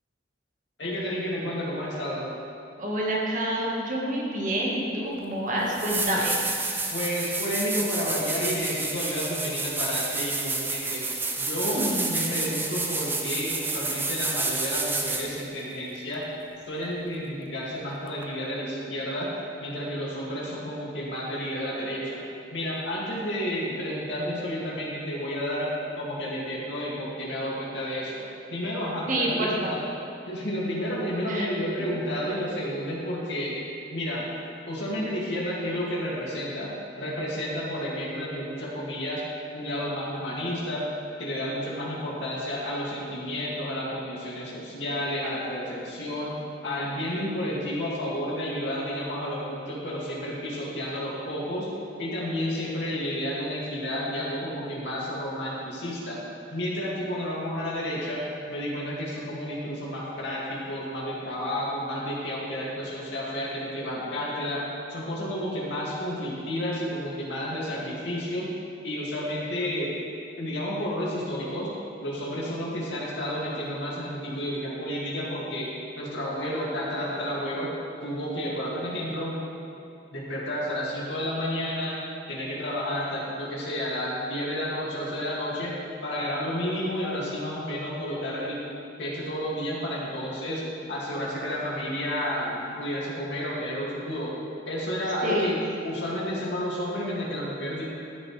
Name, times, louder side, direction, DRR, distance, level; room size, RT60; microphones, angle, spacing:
voice 1, 0.8-2.3 6.9-11.0 11.4-11.8 12.1-16.2 16.7-19.3 19.6-22.2 22.5-28.2 28.5-29.8 30.3-33.5 33.9-34.2 34.7-36.7 37.0-39.2 39.5-40.9 41.2-46.3 46.6-51.7 52.0-56.2 56.5-64.6 64.9-68.5 68.8-70.0 70.4-71.7 72.0-77.7 78.0-79.4 80.1-82.0 82.3-85.7 86.0-88.6 89.0-90.6 90.9-94.3 94.6-95.6 95.8-97.8, equal, 75° left, -6 dB, 2.3 m, -31 dB
voice 2, 2.8-6.6 11.7-12.3 29.1-29.7 31.3-31.5 31.8-31.9 95.2-95.6, right 1 dB, 45° right, -3 dB, 1.5 m, -28 dB
sound 1, 5.2-5.3 5.7-15.4 18.2-18.3, right 3 dB, 10° right, 0.6 m, -30 dB
14.5 x 6.5 x 3.3 m, 2.6 s
head